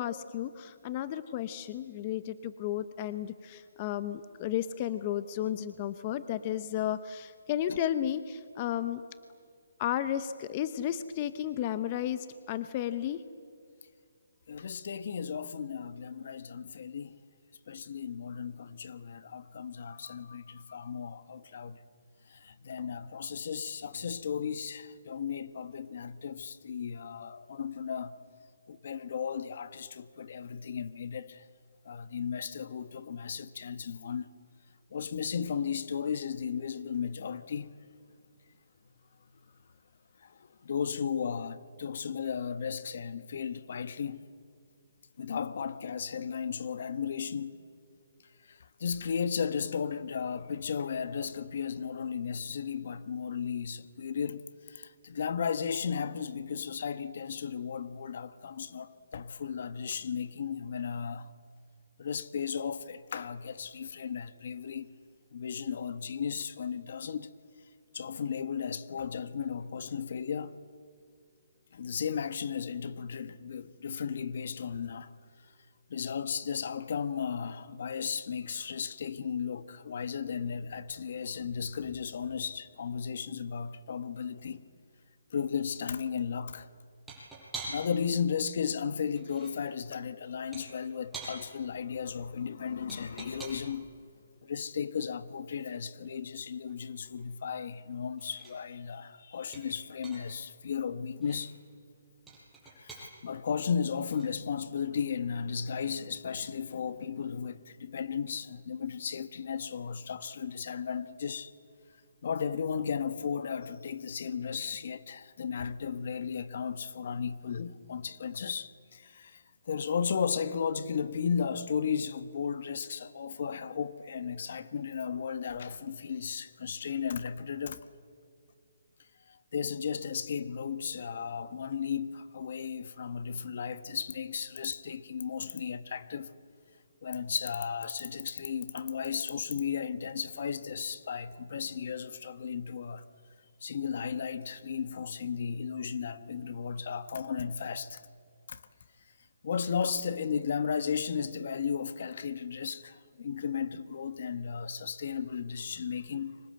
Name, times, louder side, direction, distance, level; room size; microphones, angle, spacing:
voice 1, 0.0-9.0 9.8-13.2, left 11 dB, 35° left, 0.9 m, -33 dB
voice 2, 14.5-17.2 17.7-21.8 22.3-28.2 28.7-31.4 31.8-34.3 34.9-37.7 40.2-44.2 45.2-47.6 48.5-61.3 62.0-64.9 65.3-67.3 67.9-70.6 71.7-75.1 75.9-84.6 85.3-86.7 87.7-93.9 94.4-101.5 102.8-111.5 112.2-127.8 129.3-136.3 137.0-143.0 143.6-148.0 148.5-148.6 149.4-156.4, left 7 dB, 60° left, 1.2 m, -35 dB
sound 1, 85.7-85.8 87.1-88.1 89.0-89.6 90.5-91.4 92.9-93.8 95.6-95.7 96.1-96.2 96.4-97.9 98.2-98.6 99.5-100.4 101.1-101.5 102.3-103.1 103.9-104.3, right 3 dB, 5° right, 6.8 m, -45 dB
29.5 x 25.0 x 7.8 m
hypercardioid pair, 155°, 0 cm